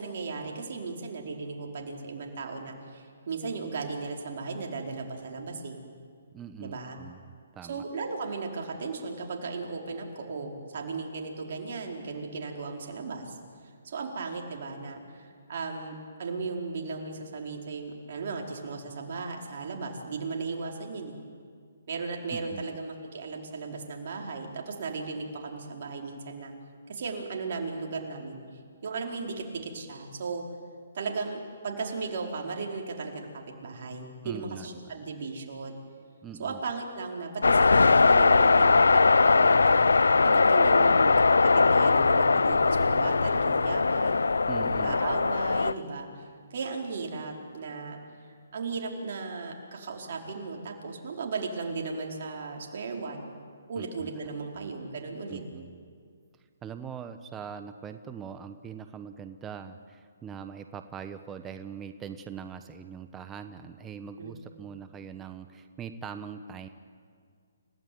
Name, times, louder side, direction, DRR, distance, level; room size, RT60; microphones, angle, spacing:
voice 1, 0.0-5.8 6.6-7.0 7.7-13.4 13.8-21.2 21.9-26.5 26.9-28.4 28.8-30.4 30.9-35.8 36.4-39.9 40.2-44.2 44.6-48.0 48.5-53.3 53.7-55.4 64.2-64.3 64.6-64.7, right 4 dB, 55° right, 1 dB, 4.8 m, -36 dB
voice 2, 6.3-7.8 22.3-22.6 34.2-35.0 36.2-36.6 44.5-45.0 53.8-54.1 54.5-54.7 55.3-55.9 56.6-66.7, right 7 dB, 15° right, 9 dB, 1.1 m, -42 dB
sound 1, 37.4-45.7, left 4 dB, 90° left, 0.8 m, -21 dB
29.5 x 17.0 x 9.5 m, 2.1 s
hypercardioid pair, 150°, 0 cm